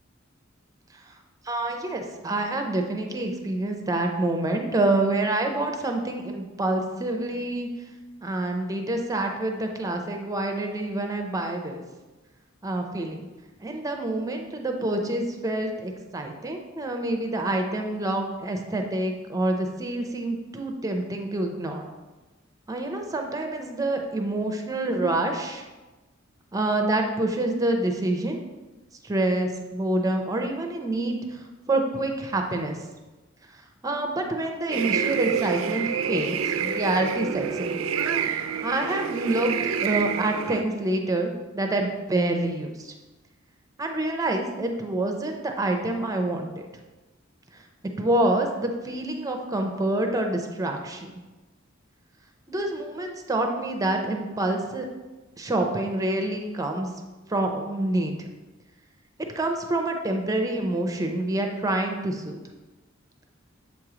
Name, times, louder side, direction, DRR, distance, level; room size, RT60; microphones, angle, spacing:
voice 1, 1.4-7.7 8.2-11.8 12.6-13.3 13.6-21.9 22.7-25.6 26.5-28.4 29.0-32.8 33.8-37.8 38.2-38.3 38.6-42.9 43.8-46.5 47.5-47.6 48.0-51.1 52.5-54.9 55.4-56.9 57.3-58.3 59.3-62.4, right 2 dB, 15° right, 4 dB, 0.5 m, -27 dB
sound 1, 34.7-40.6, right 7 dB, 85° right, 0.4 m, -27 dB
7.3 x 3.0 x 4.8 m, 1.2 s
head